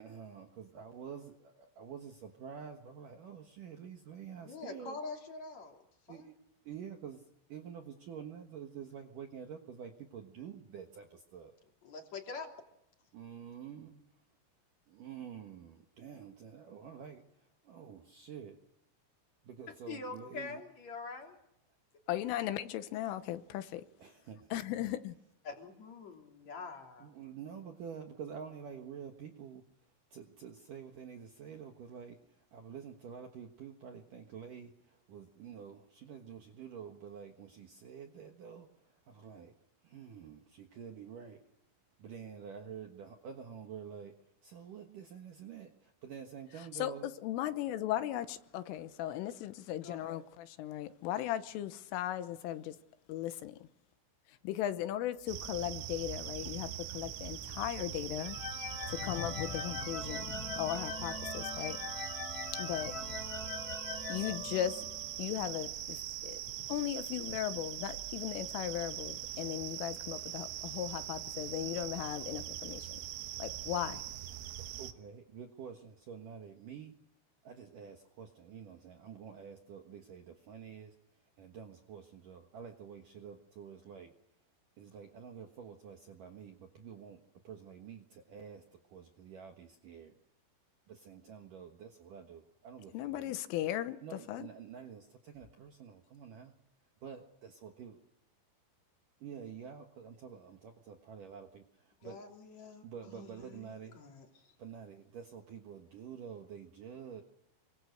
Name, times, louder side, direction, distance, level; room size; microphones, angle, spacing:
voice 1, 0.0-5.0 6.1-6.4 6.6-11.5 13.1-14.2 14.9-18.6 19.4-20.6 24.0-24.6 27.0-29.7 30.1-39.5 39.8-41.4 42.0-44.2 44.4-47.1 74.6-77.0 77.4-81.0 81.4-84.1 84.8-90.2 90.9-93.4 94.0-96.5 97.0-98.0 99.2-102.2 102.8-104.0 104.6-107.2, right 7 dB, 65° right, 2.2 m, -48 dB
voice 2, 4.4-6.3 11.8-12.5 19.9-21.4 25.4-27.1 49.8-50.2 102.0-104.6, left 4 dB, 40° left, 3.8 m, -45 dB
voice 3, 22.1-23.8 24.5-25.2 46.8-52.8 53.1-53.6 54.4-58.4 58.9-61.8 62.6-63.0 64.1-64.7 65.2-66.0 66.2-66.4 66.7-73.0 73.4-74.0 92.9-94.0 94.3-94.4, left 12 dB, 80° left, 3.6 m, -37 dB
sound 1, 55.3-74.9, right 12 dB, 80° right, 3.6 m, -42 dB
sound 2, 58.2-65.2, left 6 dB, 65° left, 4.0 m, -42 dB
28.0 x 24.0 x 6.6 m
omnidirectional pair, 5.7 m